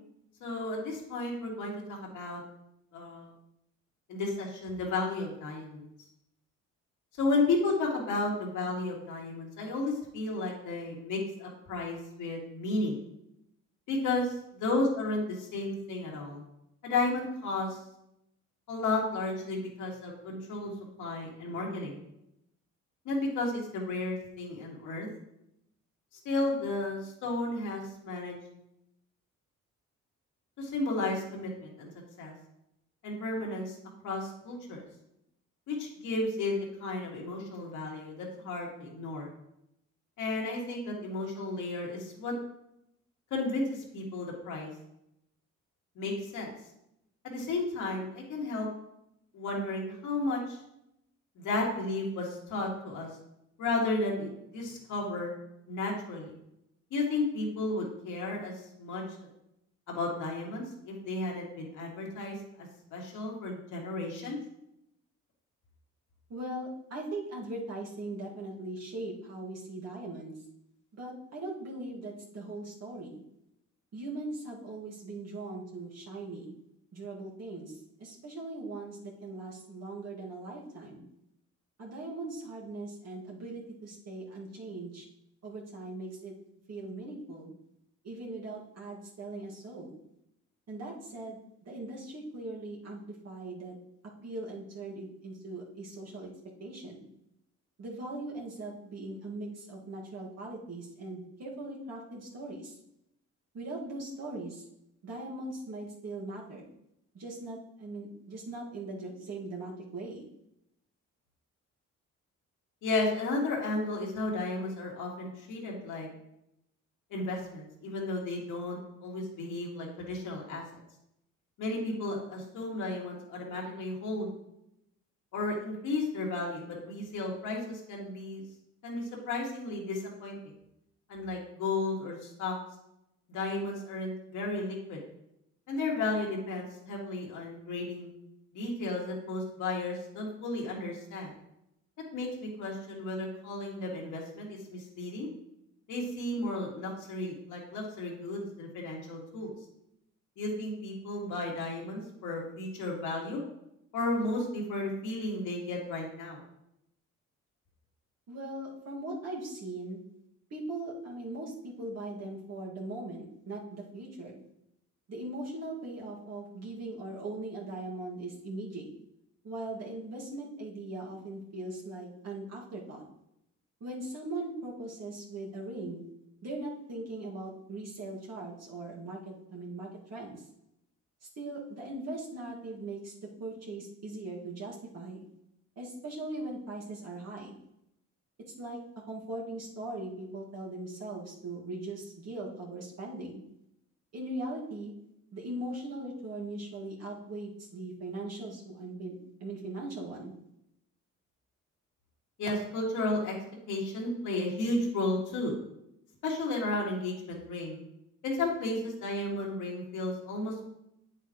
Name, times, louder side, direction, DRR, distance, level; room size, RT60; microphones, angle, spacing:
voice 1, 0.4-2.4 2.9-3.3 4.1-5.9 7.2-13.0 13.9-16.4 16.8-17.8 18.7-20.7 21.0-22.0 23.0-25.1 26.2-28.4 30.6-31.9 32.2-32.3 33.0-33.8 34.0-34.8 35.7-39.3 40.2-42.3 43.3-44.7 46.0-46.5 47.2-48.7 49.3-50.6 51.4-53.1 53.6-55.3 55.7-56.3 56.9-58.5 58.8-59.3 59.9-64.4 112.8-116.1 117.1-120.6 121.6-124.3 125.3-128.4 128.8-130.4 131.1-132.6 133.3-135.0 135.7-138.1 138.5-141.3 142.1-145.3 145.9-149.5 150.4-153.4 153.9-156.4 202.4-203.3 203.7-205.5 206.2-207.8 208.2-210.6, left 2 dB, 85° left, -2 dB, 2.5 m, -33 dB
voice 2, 66.3-70.4 70.9-73.2 73.9-76.5 76.9-81.0 81.8-85.1 85.4-86.3 86.7-87.5 88.0-90.0 90.7-93.7 94.2-96.3 96.6-97.1 97.8-102.7 103.5-104.6 105.0-106.7 107.1-110.3 158.3-160.0 160.5-164.4 165.1-168.9 169.4-173.0 173.8-176.0 176.4-180.4 181.4-185.3 185.8-187.6 188.6-188.8 189.1-193.4 194.1-194.9 195.3-199.1 199.4-200.3, right 2 dB, 55° right, -4 dB, 2.1 m, -40 dB
8.7 x 7.6 x 3.2 m, 0.81 s
cardioid pair, 90°, 30 cm